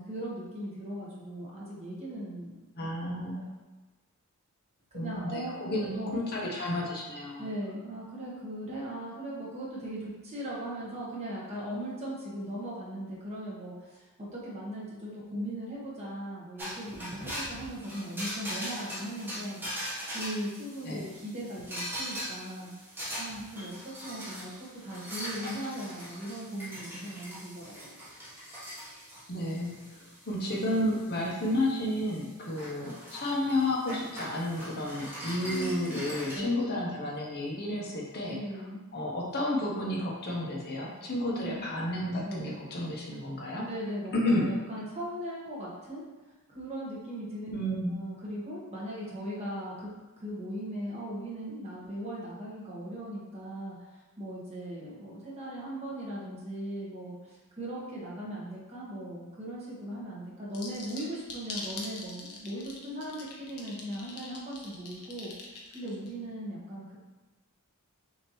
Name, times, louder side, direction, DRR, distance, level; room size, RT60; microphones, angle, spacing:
voice 1, 0.0-2.7 3.4-3.5 4.9-6.2 7.4-28.0 35.5-36.1 36.3-36.7 38.3-38.8 41.3-41.7 42.2-42.5 43.7-46.0 46.5-49.9 50.2-65.3 65.7-67.0, right 1 dB, 30° right, -6 dB, 1.3 m, -39 dB
voice 2, 2.7-3.4 4.9-7.4 20.8-21.0 29.3-30.0 30.3-38.4 38.9-43.7 44.1-44.5 47.5-48.0, left 1 dB, 45° left, -3 dB, 0.9 m, -31 dB
sound 1, 16.6-36.4, equal, 10° right, 1.1 m, -41 dB
sound 2, 60.5-66.1, left 3 dB, 85° left, 0.9 m, -42 dB
6.2 x 2.9 x 3.0 m, 1.2 s
head